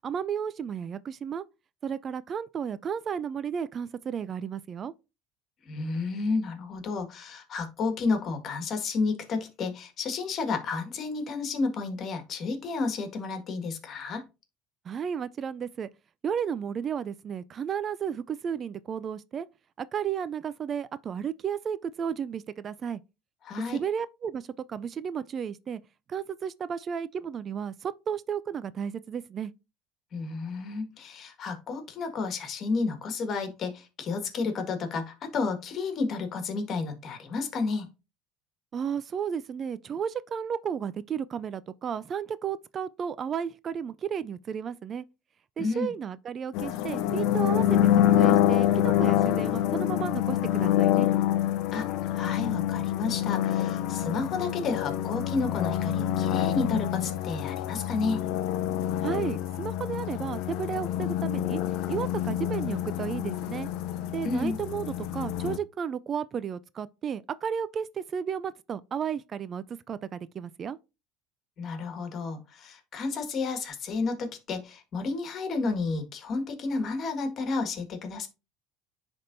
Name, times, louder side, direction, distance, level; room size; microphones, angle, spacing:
voice 1, 0.0-1.4 1.8-4.9 14.9-15.9 16.2-19.5 19.8-23.0 23.7-25.8 26.1-29.5 38.7-45.0 45.6-51.1 59.0-61.6 61.9-63.7 64.1-70.8, right 7 dB, 40° right, 0.3 m, -33 dB
voice 2, 5.7-14.2 23.4-23.8 30.1-37.9 45.6-45.9 51.7-51.9 52.1-58.2 64.2-64.6 71.6-78.3, left 4 dB, 45° left, 1.6 m, -31 dB
sound 1, 46.5-65.6, left 11 dB, 65° left, 0.5 m, -26 dB
10.5 x 3.5 x 2.6 m
supercardioid pair, 85°, 0 cm